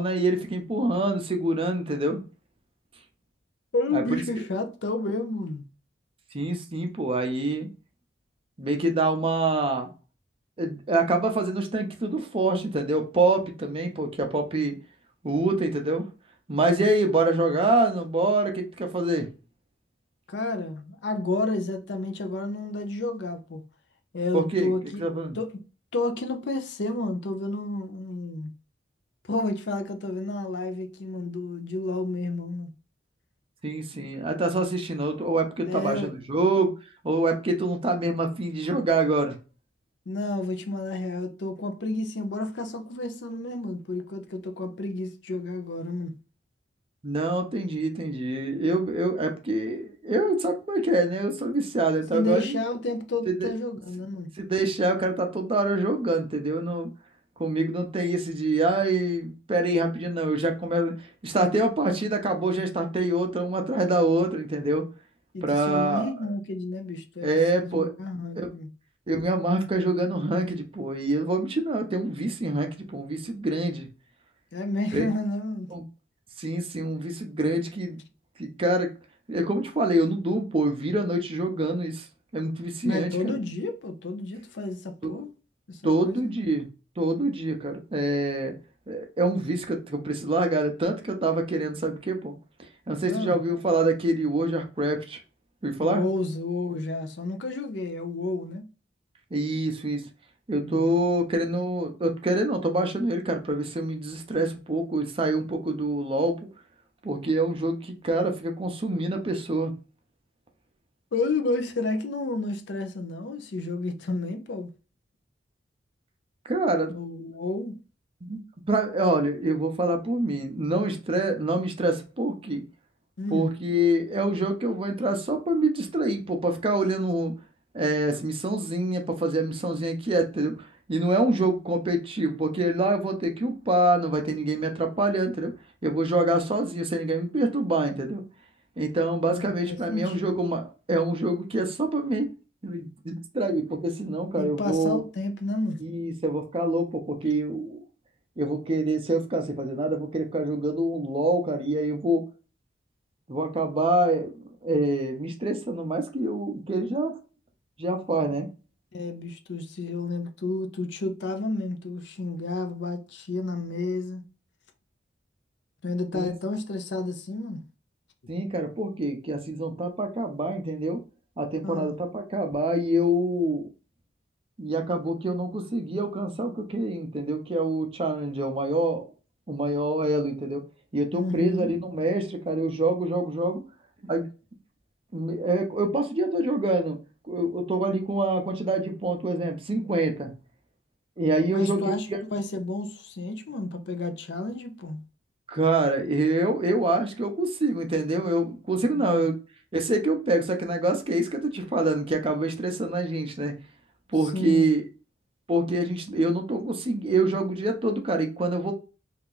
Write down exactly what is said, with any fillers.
né? E ele fica empurrando, segurando, entendeu? O Aí por bicho isso é que. chatão mesmo, mano. Sim, sim, pô. Aí meio que dá uma. é- Acaba fazendo os tanques tudo forte, entendeu? Pop também, pô, que a Pop luta, entendeu? Mas e aí, bora jogar? Não bora? O que que tu quer fazer? Cara, agora, exatamente agora não dá de jogar, pô. É, Por eu quê? tô O que que você tá aqui, falando? tô, tô aqui no P C, mano, tô vendo um, um- Pô, vou te falar que eu tô vendo uma live aqui, mano, do, de LoL mesmo, mano. Sim, sim. Aí tá só assistindo, ou ou é porque tu tá baixando o É, jogo, ou é porque tu não tá mesmo afim de jogar agora. não, eu vou te mandar real, eu tô com uma preguicinha, bora ficar só conversando mesmo, mano, por enquanto que eu tô com a preguiça de jogar agora, mano. Não, entendi, entendi. Eu, eu, é porque eu sabe como é que é, né? Eu sou viciado, então Se agora deixar, o tempo todo se, tá de- jogando, né, se, mano? se deixar, o cara tá toda hora jogando, entendeu? Não, comigo não tem esse de, ai, pera aí, rapidinho, não. Eu já começo, startei uma partida, acabou, já startei outra, uma atrás da outra, entendeu? E tu se amarra em Pra, ranked, né, bicho? Tu é é, viciado em pô, jogar ranked, eu, mano. eu me amarro em ficar jogando ranked, pô, e eu não vou mentir, não, eu tenho um vício em ranked, pô, um vício grande. É mesmo, né, mano? Um- Sim, sim, um vício grande que, que, cara, é como eu te falei, eu não durmo, pô, eu viro a noite jogando isso. É muito Mas viciante, todo cara. dia, pô, todo dia tu faz essa To- porra, essa coisa. Todo dia, todo dia, cara. É, é é um vício que eu, que eu preciso largar. É tanto que eu tava querendo, sabe o quê, pô? Eu não sei se tu já Ah, ouviu falar daquele World of Warcraft. Ouviu o falar? WoW, o WoW já, só nunca joguei, é o WoW, né? Isso, isso. Eu Uhum. tô querendo. Eu tô querendo, não, tô baixando ele, cara, pra ver se eu me desestresso um pouco e sair um pouco do LoL, pô, porque é um jogo que, cara, fica consumindo a pessoa. Olha, mas será que não, não estressa não esse jogo aí também, pô? Cara, O WoW? pra, olha, eu vou falar por mim. Não, estre, não me estressa por quê? Hum, Porque é o jogo que eu vou entrar só pra me distrair, pô, pra ficar olhando é, essa missãozinha, pra fazer a missãozinha aqui, é, entendeu? E não é um jogo competitivo, porque lá eu vou ter que upar, não vai ter ninguém me atrapalhando, entendeu? Eu vou jogar sozinho, sem ninguém me perturbar, entendeu? Então, é, basicamente, faz pra mim é um sentido. jogo, uma- é um jogo que é só pra mim me distrair, porque senão, cara, E eu passar o vou. tempo, né, mano? Isso, eu vou ficar louco, pô, porque eu, eu vou querer, se eu ficar sem fazer nada, eu vou querer ficar jogando um LOL, cara, e aí eu vou, vou acabar é, é, me estressando mais que o que ele já, já faz, né? É, bicho, tu, se eu lembro que tu, tu te chutava mesmo, tu xingava, batia na mesa. Tu ainda tá Sim, tão estressado assim, mano? sim, cara, por quê? Porque a season tá pra acabar, entendeu? A temporada Ah, tá pra acabar e eu. E acabou que eu não consegui alcançar o que eu queria, entendeu? Que é o challenge, é o maior, o maior elo, entendeu? E eu tô preso ali uhum. no mestre, cara, eu jogo, jogo, jogo. Aí É, eu passo o dia todo jogando. Eu, eu tô ali com a quantidade de pontos, por exemplo, cinquenta. E aí eu Mas tu joguei um acha que dia. vai ser bom o suficiente, mano, pra pegar challenge, pô? Cara, eu, eu acho que eu consigo, entendeu? Eu consigo não, eu, eu sei que eu pego, só que o negócio que é isso que eu tô te falando, que acaba estressando a gente, né? Sim. Porque, porque a gente, eu não tô conseguindo, eu jogo o dia todo, cara, e quando eu vou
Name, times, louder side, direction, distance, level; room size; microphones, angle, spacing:
voice 1, 0.0-2.2 3.9-4.2 6.3-7.7 8.6-9.9 10.6-14.8 15.2-16.1 16.5-19.3 24.3-24.7 25.0-25.4 33.6-36.7 37.0-39.4 47.0-52.5 53.3-53.5 54.4-56.9 57.4-64.8 65.4-66.1 67.2-67.9 68.4-68.5 69.1-73.9 74.9-75.1 75.7-75.8 76.4-78.0 78.4-78.9 79.3-82.0 82.3-83.3 85.0-85.2 85.8-86.7 87.0-88.5 88.9-92.3 92.9-95.2 95.6-96.0 99.3-100.0 100.5-106.4 107.0-109.7 116.5-116.9 118.2-118.4 118.7-122.6 123.3-127.3 127.7-130.5 130.9-135.5 135.8-138.2 138.8-142.3 142.6-145.0 145.8-147.8 148.4-152.2 153.3-154.3 154.6-157.1 157.8-158.5 166.1-166.3 168.3-171.0 171.4-173.6 174.6-179.0 179.5-180.6 180.9-183.6 184.0-184.2 185.1-187.0 187.3-190.3 191.2-191.9 195.5-199.3 199.7-203.5 204.1-204.8 205.5-208.7, right 2 dB, 30° right, 0.6 m, -26 dB
voice 2, 3.7-5.6 20.3-23.6 24.1-25.0 25.3-25.6 25.9-28.5 29.3-32.7 35.6-36.1 40.1-46.1 52.1-54.3 65.3-68.7 74.5-75.7 82.8-85.3 85.7-86.3 93.0-93.4 95.8-98.6 100.6-101.1 111.1-114.7 116.9-117.8 123.2-123.5 139.3-140.2 144.4-145.8 158.1-158.4 158.9-164.2 165.8-167.6 171.6-172.0 181.1-181.7 191.5-195.0 198.9-199.3 204.2-204.7, left 2 dB, 65° left, 0.5 m, -31 dB
2.8 x 2.4 x 3.7 m
head